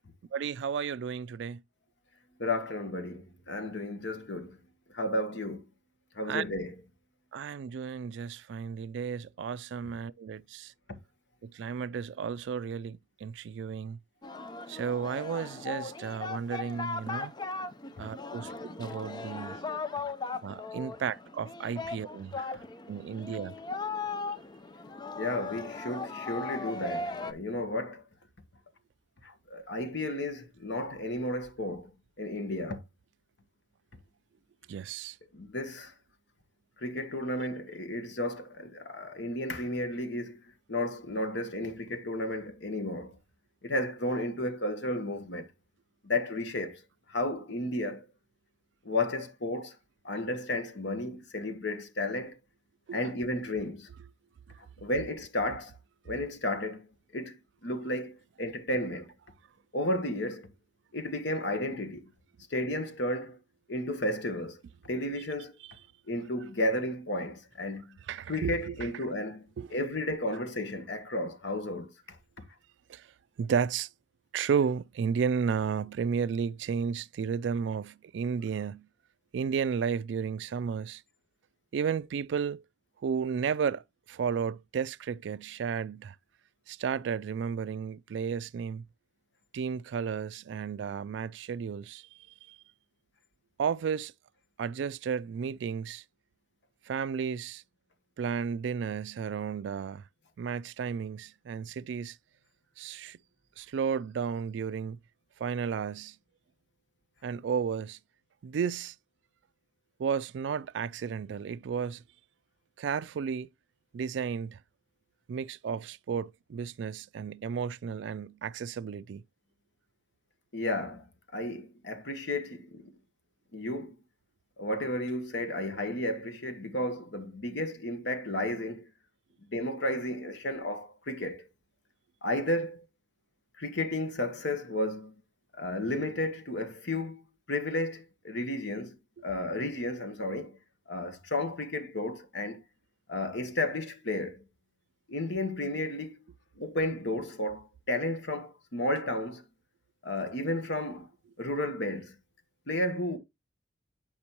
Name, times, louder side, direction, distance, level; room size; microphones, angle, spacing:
voice 1, 0.3-1.6 6.3-6.4 7.3-10.7 11.4-14.0 14.7-17.3 18.0-19.6 20.4-22.5 22.9-23.5 34.7-35.2 52.9-53.0 68.1-68.9 69.6-69.7 72.9-73.1 73.4-73.9 74.3-78.9 79.3-81.0 81.7-82.6 83.0-83.8 84.1-86.2 86.7-88.8 89.5-92.1 92.5-92.6 93.6-94.1 94.6-96.0 96.9-97.6 98.2-100.0 100.4-102.2 102.8-103.2 103.6-105.0 105.4-106.2 107.2-108.0 108.4-108.9 110.0-112.0 112.8-113.5 113.9-114.6 115.3-119.2, right 6 dB, 65° right, 0.3 m, -33 dB
voice 2, 2.4-4.6 4.9-5.6 6.2-6.8 25.2-28.0 29.2-31.9 32.2-32.8 35.3-35.9 36.8-40.4 40.7-43.2 43.6-45.5 46.0-46.8 47.1-48.1 48.8-49.7 50.0-52.3 52.9-53.9 54.8-55.7 56.0-56.9 57.1-59.1 59.7-60.5 60.9-62.0 62.5-63.4 63.7-65.5 66.1-67.8 68.3-71.9 120.5-121.0 121.3-122.9 123.5-123.9 124.6-128.8 129.5-131.5 132.2-132.8 133.6-135.1 135.6-137.2 137.5-139.0 139.2-140.6 140.9-142.6 143.1-144.4 145.1-146.1 146.6-149.4 150.0-151.1 151.4-152.1 152.7-153.2, left 1 dB, 65° left, 1.2 m, -33 dB
Singing, 14.2-27.3, left 4 dB, 25° left, 0.5 m, -38 dB
8.3 x 5.2 x 2.9 m
head